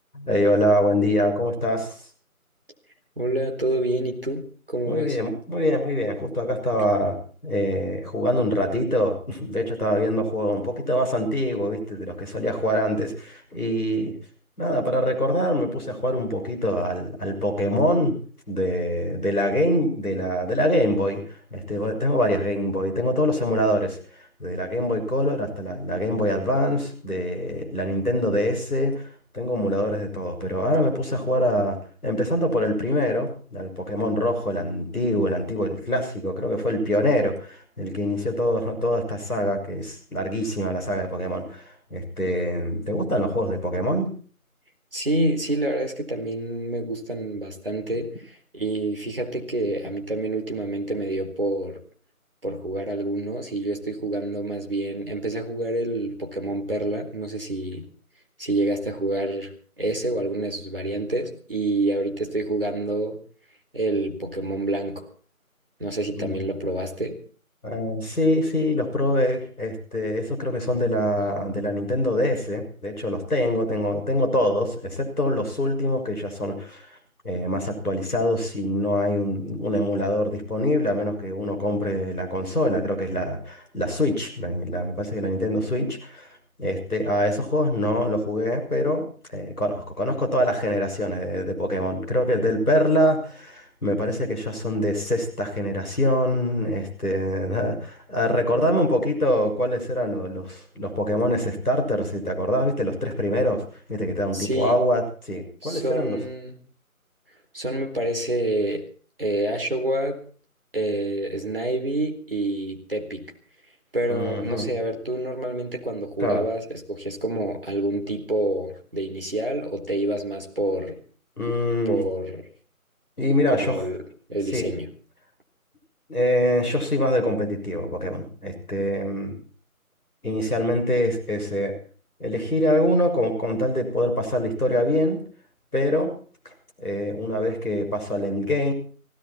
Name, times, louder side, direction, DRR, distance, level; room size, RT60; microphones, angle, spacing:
voice 1, 0.1-2.0 4.9-14.1 14.6-18.2 18.5-29.1 29.3-31.8 32.0-44.1 66.1-66.4 67.6-76.9 77.2-86.3 86.6-89.0 89.3-106.2 114.1-114.6 116.2-116.4 121.4-122.0 123.2-123.8 124.5-124.7 126.1-129.3 130.2-131.7 132.2-135.2 135.7-136.1 136.8-138.7, equal, ahead, -22 dB, 3.7 m, -24 dB
voice 2, 3.2-5.2 44.9-51.8 52.4-57.9 58.4-63.2 63.7-65.1 65.8-67.2 104.3-104.8 105.6-106.6 107.5-108.9 109.2-110.2 110.7-113.3 113.9-121.0 121.9-122.4 123.5-124.0 124.3-124.9, right 1 dB, 40° right, 3 dB, 4.0 m, -27 dB
18.0 x 18.0 x 4.3 m, 0.42 s
figure-of-eight pair, 180°, 43 cm